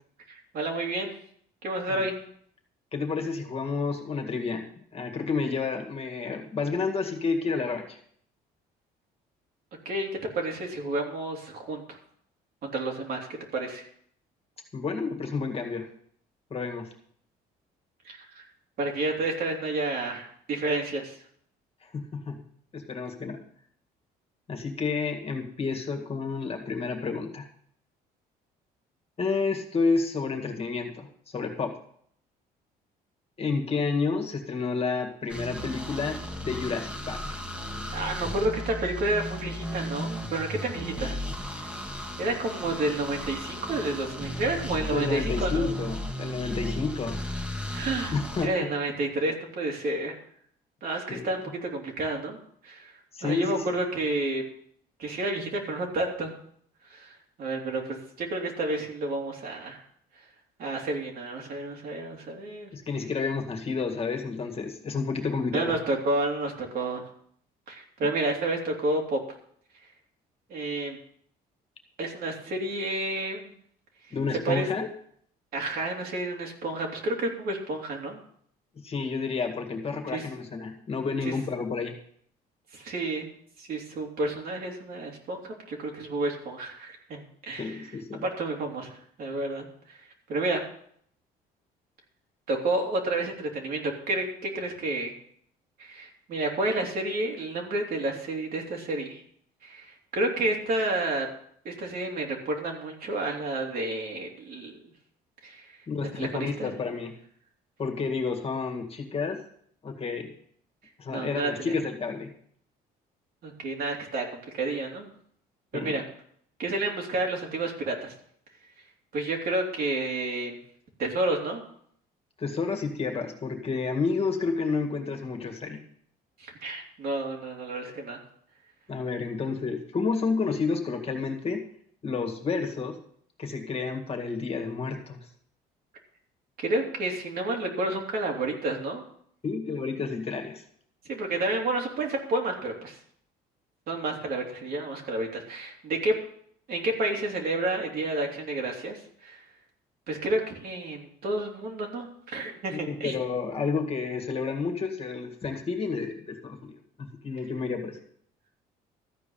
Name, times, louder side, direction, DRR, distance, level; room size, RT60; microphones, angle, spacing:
voice 1, 0.3-1.1 1.6-2.1 9.8-10.1 10.3-12.0 12.6-13.3 13.5-13.8 18.0-18.4 18.8-21.2 37.9-41.2 42.2-45.9 47.7-48.2 48.4-50.1 50.8-52.4 52.6-52.9 53.2-54.4 55.0-56.4 56.9-59.8 60.6-62.7 65.5-67.0 67.7-69.2 70.5-71.0 72.0-73.5 74.4-74.7 75.5-78.2 80.1-80.2 81.2-81.3 82.7-83.3 83.6-85.4 85.7-87.9 88.2-90.0 90.3-90.6 92.5-95.1 95.8-99.2 99.6-101.3 101.6-104.7 105.4-105.7 106.1-106.8 111.1-111.7 113.4-114.3 114.5-115.1 115.7-116.0 116.6-118.1 119.1-120.6 121.0-121.6 126.4-128.2 136.6-139.0 141.1-143.0 143.9-146.1 146.7-149.4 150.1-153.2, right 2 dB, 60° right, 0 dB, 3.0 m, -30 dB
voice 2, 2.9-4.7 4.9-8.0 14.7-15.9 16.5-16.9 21.8-22.4 22.7-23.4 24.5-27.5 29.2-31.7 33.4-36.2 36.4-37.2 44.9-47.2 48.1-48.5 51.1-51.3 53.1-53.8 62.7-65.7 74.1-74.9 78.8-81.9 87.6-88.2 105.9-107.2 107.8-109.4 109.8-110.3 111.0-112.3 115.7-116.0 122.4-125.8 128.9-131.7 132.0-133.0 133.4-135.2 139.4-140.6 152.7-156.7 157.0-158.0, left 4 dB, 35° left, 3 dB, 2.0 m, -30 dB
sound 1, 35.3-48.5, left 1 dB, 5° right, 1.8 m, -35 dB
14.0 x 4.9 x 8.6 m, 0.63 s
cardioid pair, 110°, 17 cm